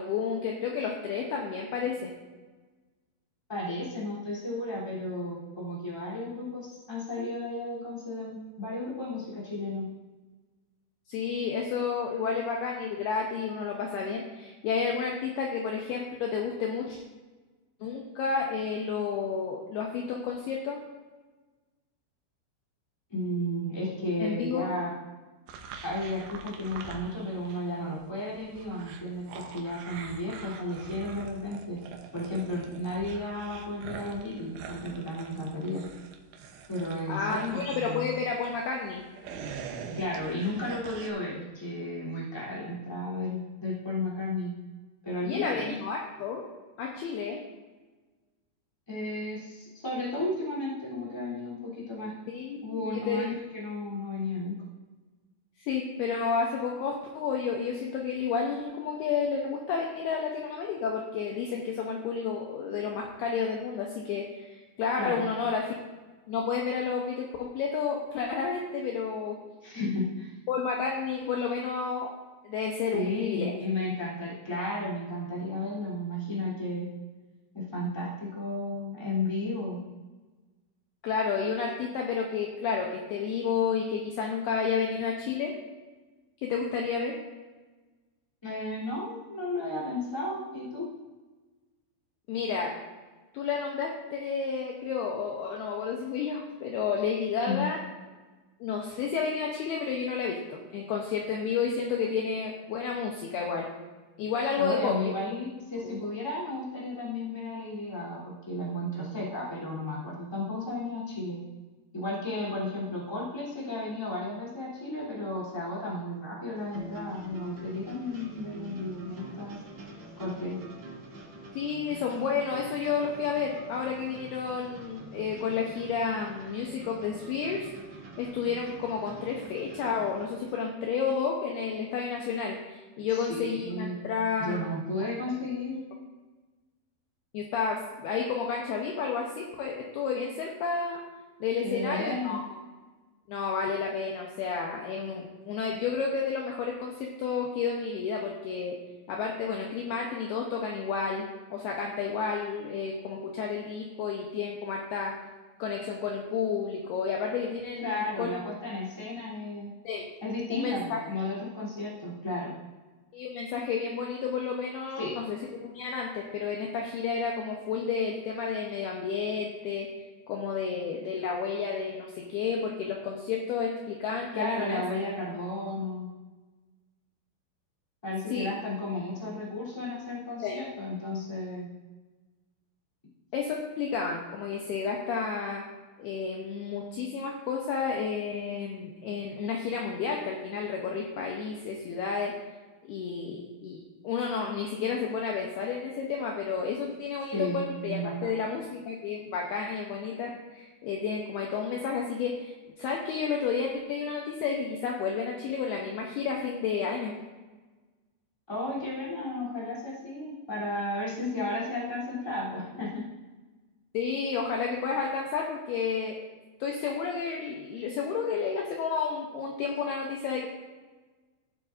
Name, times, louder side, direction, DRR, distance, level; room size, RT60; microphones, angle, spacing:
voice 1, 0.0-2.1 11.1-17.0 17.8-20.8 24.2-24.7 37.1-39.0 45.2-46.4 46.8-47.4 52.3-53.3 55.6-65.8 66.3-69.4 70.5-72.1 72.4-73.5 81.0-85.5 86.4-87.2 92.3-92.7 93.3-97.8 98.6-103.7 104.2-105.1 105.7-105.9 121.6-127.7 128.2-134.7 137.3-141.0 141.4-142.4 143.3-148.8 149.1-155.1 155.6-158.3 159.8-160.1 160.5-161.0 163.1-169.9 170.3-174.8 178.3-178.5 180.4-180.6 183.3-185.7 186.0-192.3 192.8-207.1 213.9-216.2 216.6-220.5, left 6 dB, 80° left, 0 dB, 2.4 m, -31 dB
voice 2, 3.5-9.9 23.1-24.9 25.8-31.8 32.1-35.8 36.7-38.0 39.9-44.5 45.0-45.7 48.9-52.1 52.6-54.5 64.9-65.2 69.6-70.3 72.9-76.9 77.5-79.8 88.4-90.9 97.4-97.7 104.6-111.4 111.9-119.6 120.2-120.6 133.1-134.0 134.4-135.8 141.6-142.4 157.8-159.7 160.2-162.5 165.0-165.1 174.3-176.1 178.0-181.7 197.3-198.3 208.5-213.0, left 2 dB, 5° left, -7 dB, 2.3 m, -33 dB
sound 1, 25.5-27.7 27.9-38.6 39.0-41.1, right 6 dB, 75° right, 2.7 m, -44 dB
sound 2, 116.6-130.4, right 1 dB, 45° right, 3.1 m, -46 dB
16.5 x 7.6 x 2.6 m, 1.3 s
omnidirectional pair, 5.6 m